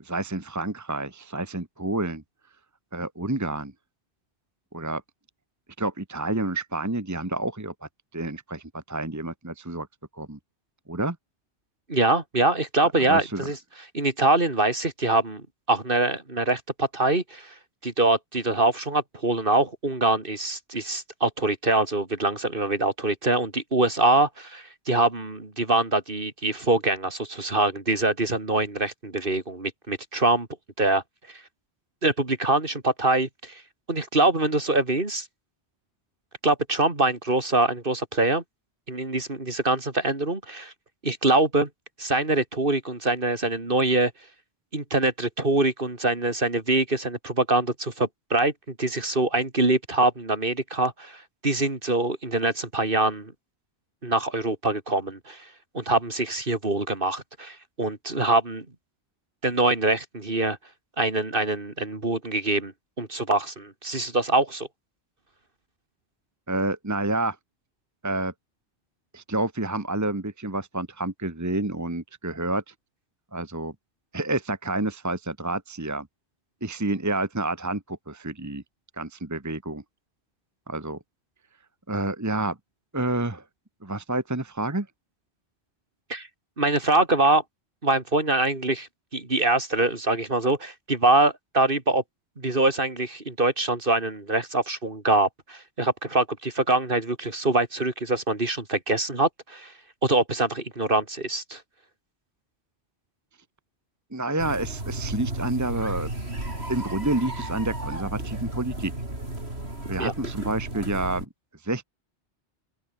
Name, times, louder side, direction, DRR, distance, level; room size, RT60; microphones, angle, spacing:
voice 1, 0.0-2.2 2.9-3.7 4.7-5.0 5.8-9.9 10.1-10.4 10.9-11.2 13.1-13.5 66.5-67.4 68.0-68.3 69.1-72.7 73.3-73.7 74.1-76.1 76.6-78.6 79.0-79.8 80.7-81.0 81.9-82.6 82.9-83.4 83.8-84.9 104.1-106.1 106.7-108.9 109.9-111.3 111.6-111.8, right 2 dB, 15° right, 1.4 m, -29 dB
voice 2, 11.9-13.6 13.9-17.5 17.8-30.5 30.8-31.0 31.3-31.4 32.0-33.6 33.9-35.3 36.4-38.4 38.9-40.7 41.0-41.7 42.0-44.1 44.7-53.3 54.0-55.5 55.7-58.7 59.4-60.6 61.0-62.7 63.0-64.7 86.1-86.3 86.6-87.4 87.8-88.9 89.1-92.0 92.4-99.7 100.0-101.6 110.0-110.1, right 2 dB, 50° right, 3.5 m, -24 dB
sound 1, 104.4-111.2, right 1 dB, 70° right, 6.3 m, -33 dB
open air
omnidirectional pair, 1.1 m